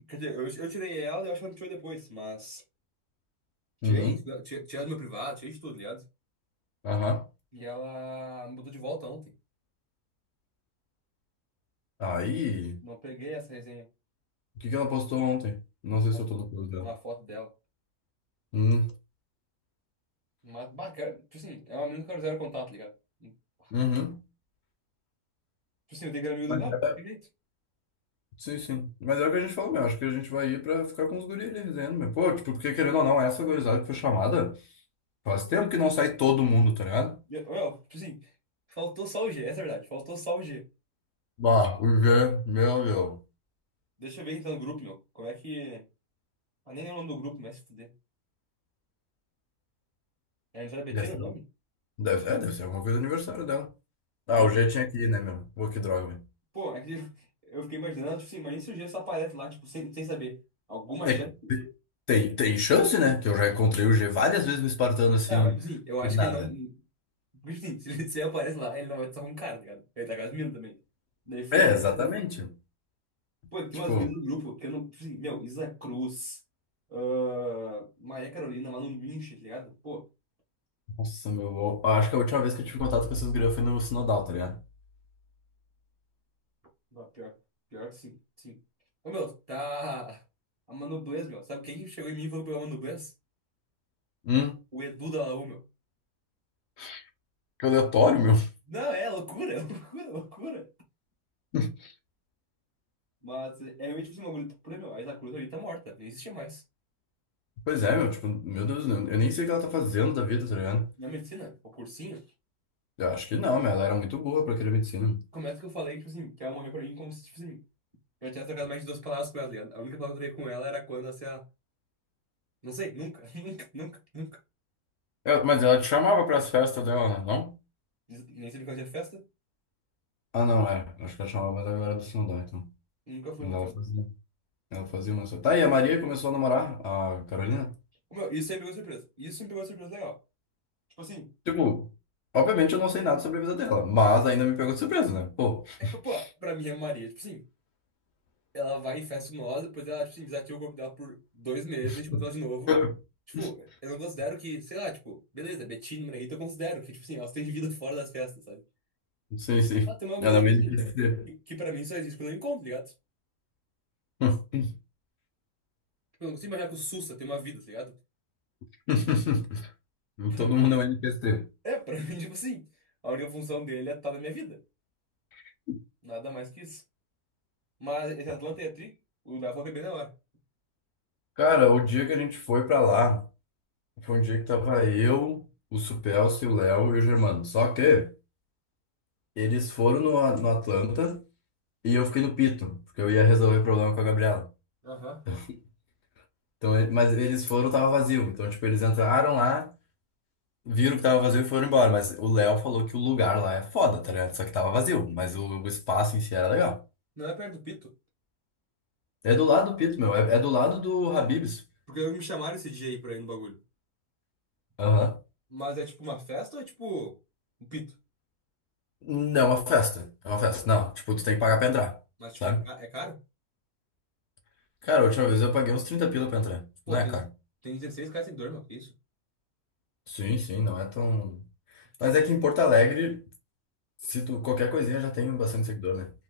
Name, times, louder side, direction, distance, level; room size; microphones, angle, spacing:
voice 1, 0.0-2.6 3.8-6.0 7.5-9.3 12.8-13.9 15.9-16.4 16.8-17.5 20.4-22.9 23.2-23.3 23.6-23.7 25.9-27.2 37.3-38.3 38.7-40.7 44.0-45.9 46.7-47.9 50.5-51.4 54.3-54.6 56.5-57.1 57.4-60.4 60.7-61.5 65.3-66.7 67.4-70.8 71.3-72.1 73.5-76.4 76.9-80.1 86.9-87.3 87.7-88.6 89.0-90.2 90.7-93.1 94.7-95.6 98.7-100.7 103.2-106.6 111.0-112.2 115.3-117.6 118.2-121.4 122.6-124.4 128.1-129.3 133.1-133.8 138.1-140.2 141.0-141.3 145.8-147.4 148.5-152.7 153.4-158.6 159.9-160.8 161.3-162.9 166.2-167.9 170.3-170.8 171.6-172.7 173.0-174.6 176.0-176.8 177.8-178.9 179.2-180.1 194.8-195.2 207.2-207.9 211.9-213.6 215.5-217.2 217.6-218.0 222.2-223.2 226.9-227.2 227.6-228.9, equal, 30° right, 0.7 m, -36 dB
voice 2, 3.8-4.2 6.8-7.3 12.0-12.8 14.6-15.6 15.8-16.9 18.5-18.9 23.7-24.2 26.5-27.0 28.4-34.6 35.3-37.2 41.4-43.2 50.9-51.1 52.0-53.7 54.3-56.2 61.0-61.2 61.5-61.6 62.1-65.5 66.0-66.5 71.5-72.5 73.9-74.1 81.0-84.6 94.3-94.6 96.8-97.0 97.6-98.5 101.5-101.9 107.7-110.9 113.0-115.2 125.3-127.5 130.3-132.7 133.4-134.1 134.7-137.7 141.5-141.9 142.3-145.9 151.9-152.2 152.7-152.9 153.3-153.5 159.3-159.9 160.2-161.3 164.2-164.7 168.9-169.7 170.2-171.5 175.7-175.8 181.4-183.3 184.0-185.4 185.7-188.1 189.4-191.2 191.8-194.5 195.3-195.5 196.6-199.7 200.7-206.8 209.2-211.6 214.8-215.2 219.0-222.0 222.4-222.6 224.8-227.3 230.1-231.4 232.0-233.2 234.1-236.1, left 4 dB, 65° left, 0.6 m, -25 dB
sound 1, 82.8-85.0, right 1 dB, 85° right, 0.5 m, -41 dB
2.7 x 2.3 x 3.4 m
omnidirectional pair, 1.6 m